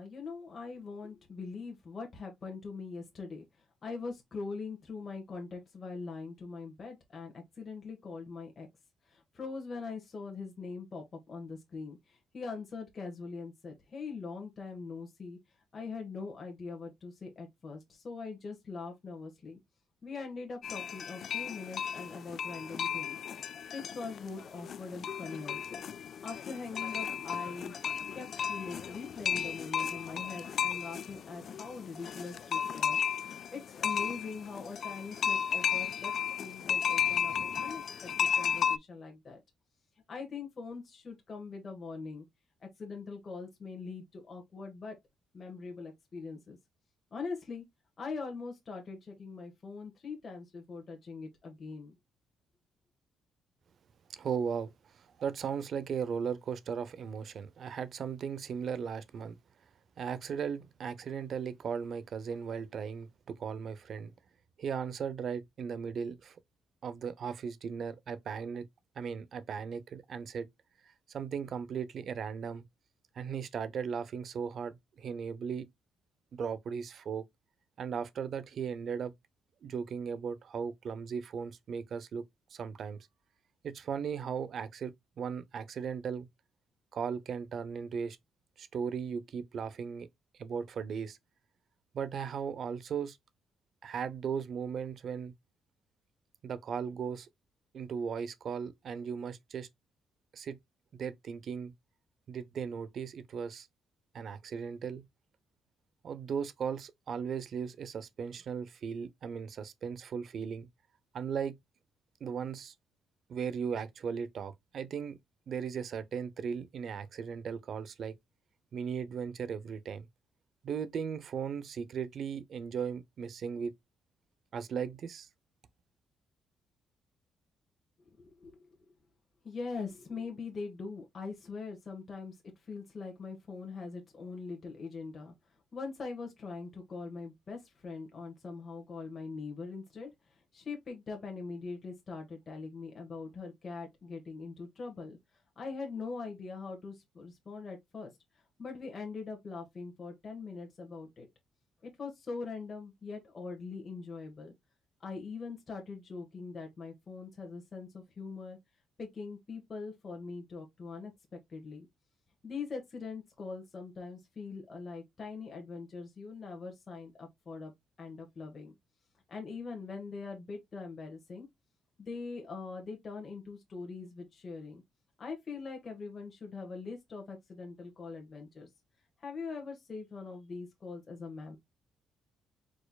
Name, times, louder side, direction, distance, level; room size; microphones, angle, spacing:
voice 1, 0.0-3.4 3.8-8.7 9.0-19.6 20.0-27.7 28.1-33.0 33.5-36.1 36.4-39.4 40.1-42.2 42.6-44.9 45.3-46.6 47.1-47.6 48.0-51.9 128.0-128.9 129.4-135.3 135.7-145.2 145.6-151.3 151.8-154.5 155.0-158.6 159.0-161.9 162.4-167.7 168.0-168.7 169.3-171.5 172.0-174.8 175.2-178.7 179.2-181.6, left 4 dB, 40° left, 1.5 m, -42 dB
sound 1, 20.6-38.8, left 8 dB, 60° left, 0.4 m, -34 dB
voice 2, 54.1-59.4 60.0-64.1 64.6-66.4 66.8-68.7 69.0-70.5 71.1-72.6 73.2-75.7 76.3-77.2 77.8-79.1 79.6-82.2 82.5-83.0 83.6-86.3 86.9-88.2 88.6-90.1 90.4-91.2 91.9-93.2 93.8-95.3 96.4-97.3 97.7-99.7 100.3-100.6 100.9-101.7 102.3-103.7 104.1-105.1 106.0-110.7 111.1-111.6 112.2-112.7 113.3-115.2 115.5-118.1 118.7-120.1 120.6-123.7 124.5-125.3, right 7 dB, 60° right, 0.6 m, -37 dB
4.4 x 4.4 x 2.3 m
cardioid pair, 90°, 0 cm